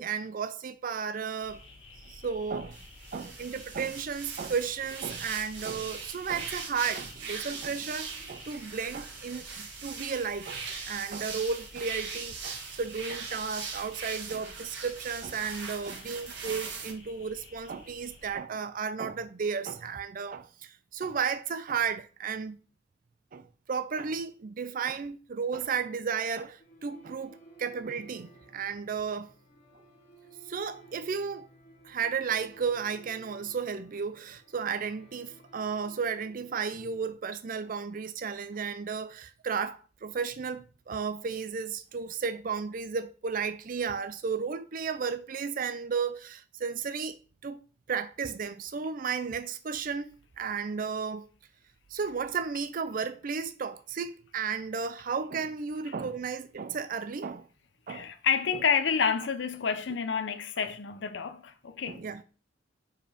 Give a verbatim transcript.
and gossip are uh, so interpretations, questions, and uh, so that's a hard social pressure to blend in to be alike and the role clarity. So doing tasks outside job descriptions and uh, being pulled into responsibilities that uh, are not uh, theirs and uh, so why it's a hard and properly defined roles are desire to prove capability and uh, so if you had a like uh, I can also help you so identify uh, so identify your personal boundaries challenge and uh, craft professional uh, phases to set boundaries uh, politely are so role play a workplace and uh, sensory to practice them so my next question and uh, so what's a make a workplace toxic and uh, how can you recognize it's a early I think I will answer this question in our next session of the talk. Okay. yeah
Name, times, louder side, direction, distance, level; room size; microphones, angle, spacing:
voice 1, 0.0-1.6 2.0-2.8 3.1-22.6 23.3-29.3 30.5-31.5 31.8-47.2 47.4-47.6 47.9-51.3 51.9-57.5 57.9-58.1 60.6-60.7 61.9-62.2, right 6 dB, 45° right, 0.4 m, -33 dB
sound 1, 1.4-18.4, left 2 dB, 85° left, 1.6 m, -52 dB
sound 2, 2.7-16.9, right 5 dB, 65° right, 1.8 m, -40 dB
sound 3, 26.6-37.1, right 3 dB, 35° left, 1.6 m, -56 dB
voice 2, 57.9-62.0, left 6 dB, 65° left, 0.6 m, -29 dB
4.9 x 4.7 x 4.9 m
head